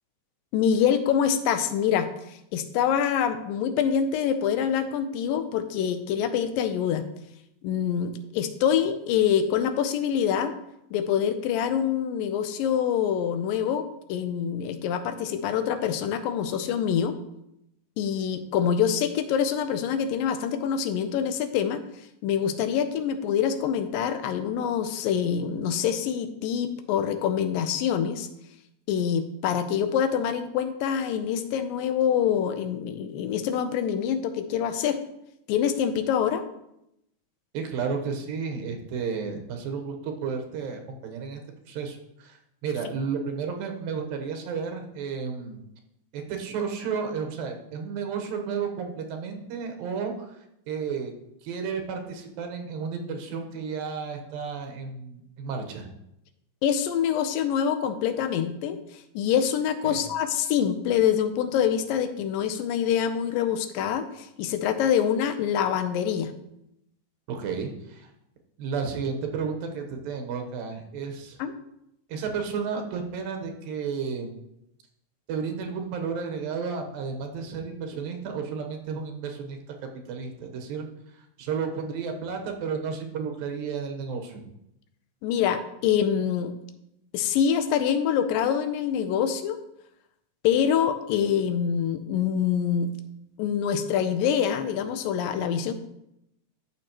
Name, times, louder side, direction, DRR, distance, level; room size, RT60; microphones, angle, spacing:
voice 1, 0.5-2.1 2.5-7.1 7.6-10.6 10.9-17.2 18.0-21.8 22.2-28.3 28.9-35.0 35.5-36.4 56.6-58.8 59.2-66.3 71.4-71.5 85.2-86.5 87.1-89.6 90.4-92.9 93.4-95.7, left 8 dB, 85° left, 9 dB, 2.4 m, -25 dB
voice 2, 37.5-41.4 41.7-42.4 42.6-45.6 46.1-50.1 50.7-51.1 51.4-55.9 59.8-60.0 67.3-68.1 68.6-71.4 72.1-74.3 75.3-79.6 80.1-80.9 81.4-84.4, right 5 dB, 90° right, 3 dB, 2.9 m, -32 dB
13.5 x 6.4 x 3.0 m, 0.82 s
omnidirectional pair, 4.0 m